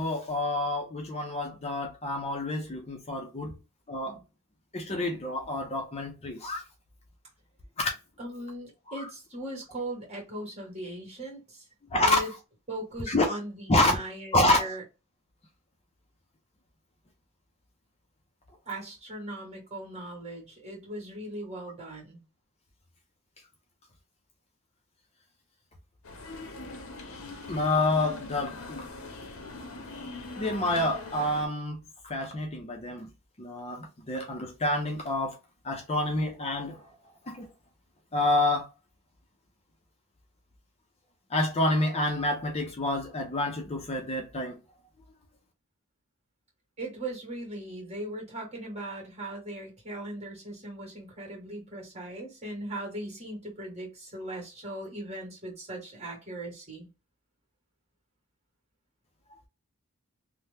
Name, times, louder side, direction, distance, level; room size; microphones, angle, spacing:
voice 1, 0.0-3.5 3.9-4.2 4.7-6.6 7.8-7.9 8.9-9.1 11.9-12.2 13.1-13.3 13.7-14.0 14.3-14.7 27.5-28.9 30.3-31.8 32.0-33.1 33.4-35.4 35.6-36.9 37.2-37.5 38.1-38.7 41.3-44.6, left 1 dB, 30° left, 0.5 m, -28 dB
voice 2, 8.2-11.7 12.0-12.3 12.7-14.8 18.6-22.2 46.8-56.9, right 1 dB, 30° right, 1.5 m, -39 dB
sound 1, 26.0-31.5, left 2 dB, 70° left, 0.7 m, -41 dB
2.8 x 2.1 x 3.3 m
head